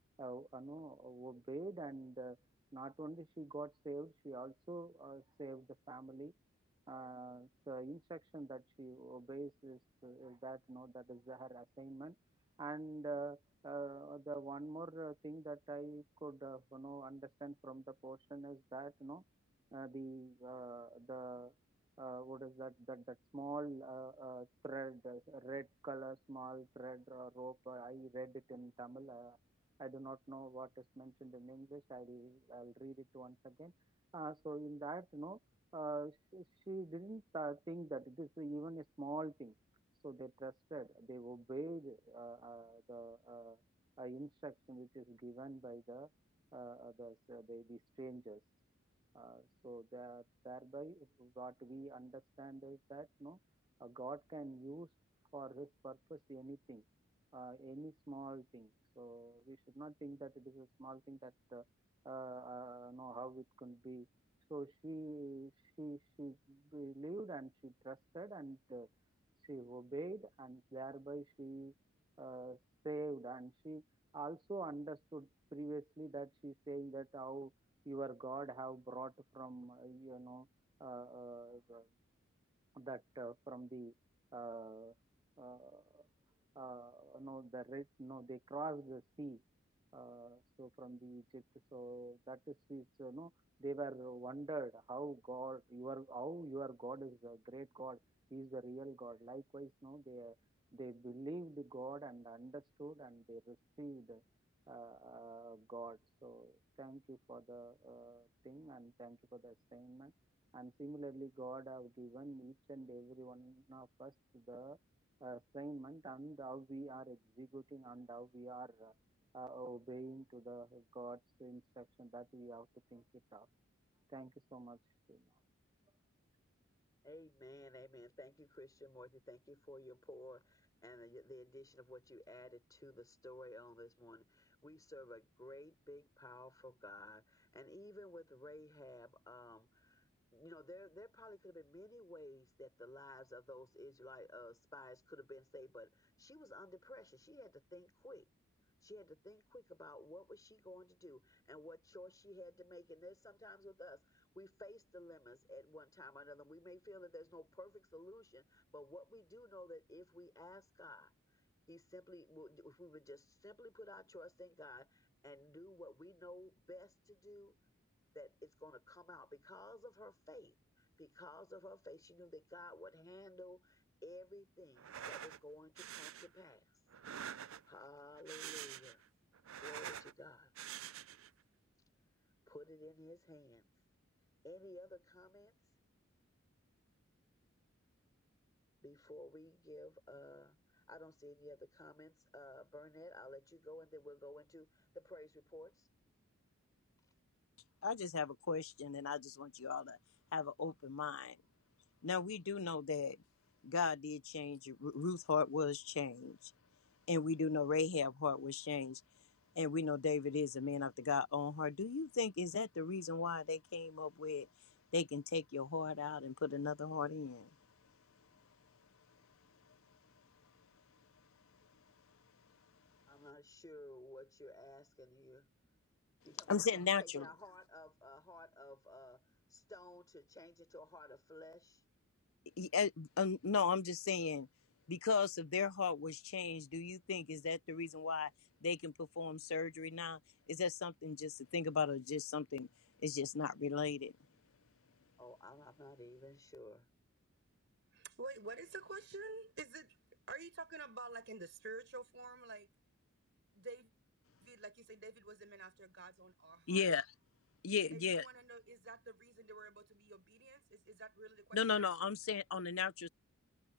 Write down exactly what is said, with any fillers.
uh, you know, obeyed, and uh, not only she got saved, she also uh, saved the family. Uh, the instruction that she obeys is, is that you know that is her assignment. And uh, uh, the one more uh, thing that I could uh, you know understand from the portion is that you know uh, the uh, the uh, what is that that that small uh, uh, thread, uh, red color small thread or rope. Uh, I read it in Tamil. Uh, I do not know what is mentioned in English. I'll I'll read it once again. Uh, so in that, you know, uh, she, she didn't uh, think that it is even a small thing. So they trusted. They obeyed uh, uh, the uh, uh, instruction which is given by the uh, others, uh, the, the strangers. Uh, so that thereby, what we understand is that no, uh, God can use for His purpose anything, uh, any small thing. So we should not think that it is a small thing that uh, uh, know how it could be. So she she she believed and she trusted and uh, she obeyed, and thereby she uh, saved. And she also understood previously that she's saying that how your God have brought from uh, you know uh, uh, that uh, from the uh, uh, uh, no the red no they crossed the sea, uh, so from the Egypt. So that is is you know they were wondered how God your how your God is a great God. He is the real God. Likewise, no they they believed God and understood and they received uh, uh, God. So thank you for the uh, thing, and thank you for the assignment. And similarly, God have given each and every one of us the assignment, and how we are executing and how we are uh, uh, obeying to the God's instruction, that we have to think it out. Thank you so much. Amen, amen. Thank you, Christian Morthy. Thank you for your pour and the, the addition of what you added to the story on this morning. We serve a great, big, powerful God. And even with Rahab, um, you know, there there probably could have been many ways that the lives of those Israelite uh, spies could have been saved, but she was under pressure. She had to think quick. She had to think quick about what was she going to do and what choice she had to make. And there's sometimes with us, we face dilemmas at one time or another. We may feel that there's no perfect solution, but what we do know that if we ask God, He simply, if we would just simply put our trust in God and do what we know best to do, that it's going to come out because of her faith. Because of her faith, she knew that God would handle everything that was going to come to pass. Hallelujah. Glory to God. Put it in His hands. Any other comments before we give? Uh, I don't see any other comments. Uh, Burnett, I'll let you go, and then we'll go into the praise reports. I just have a question, and I just want you all to have an open mind. Now, we do know that God did change. Ruth's heart was changed. And we do know Rahab's heart was changed. And we know David is a man after God's own heart. Do you think, is that the reason why they came up with they can take your heart out and put another heart in? I'm not sure what you're asking here. You're I'm saying natural. A heart of a heart of uh, stone to change it to a heart of flesh. Yeah, um, no, I'm just saying, because of their heart was changed, do you think is that the reason why they can perform surgery now? Is that something just to think about, or just something is just not related? Oh, I'm not even sure. Wait, what is the question? Is it? Are you talking about like in the spiritual form, like David? Like you say, David was a man after God's own heart. Yeah. Yeah, and yeah. You want to know, is that the reason they were able to be obedient? Is, is that really the question? No, no, no. I'm saying on the natural.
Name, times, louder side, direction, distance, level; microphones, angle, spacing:
voice 1, 0.2-2.4 2.7-6.3 6.9-12.2 12.6-19.2 19.7-21.5 22.0-29.4 29.8-33.7 34.1-35.4 35.7-39.5 40.0-43.6 44.0-46.1 46.5-48.4 49.1-53.4 53.8-54.9 55.3-56.8 57.3-58.7 59.0-61.6 62.0-64.1 64.5-68.9 69.4-71.7 72.2-72.6 72.8-73.8 74.1-77.5 77.9-80.5 80.8-81.9 82.7-83.9 84.3-84.9 85.4-86.1 86.6-89.4 89.9-91.4 91.7-93.3 93.6-98.0 98.3-100.4 100.7-104.2 104.7-110.1 110.5-114.8 115.2-118.9 119.3-123.0 123.3-123.5 124.1-124.8 125.1-125.2, right 2 dB, 20° right, 0.5 m, -47 dB
voice 2, 127.0-148.3 148.8-161.1 161.7-167.6 168.1-176.7 177.6-179.0 179.6-180.5 182.5-183.6 184.4-185.6 188.8-195.9 223.1-225.5 226.2-229.2 229.5-231.8 245.2-246.9, left 1 dB, 15° left, 4.5 m, -54 dB
Male Breath Scared Frozen Loop Stereo, 174.8-175.4 175.8-176.3 176.9-177.8 178.2-179.0 179.3-180.1 180.6-181.3, right 9 dB, 80° right, 0.5 m, -47 dB
voice 3, 197.8-200.0 200.3-201.4 202.0-203.2 203.6-206.4 207.1-209.0 209.6-214.5 214.9-217.5 226.5-227.3 232.6-234.5 234.9-238.3 238.6-240.2 240.5-242.7 243.0-244.1 256.7-257.1 257.6-258.3 261.5-263.1, left 5 dB, 85° left, 0.7 m, -36 dB
voice 4, 247.9-250.0 250.3-252.7 253.5-253.9 254.4-256.9 257.9-262.1, right 3 dB, 55° right, 5.6 m, -50 dB
head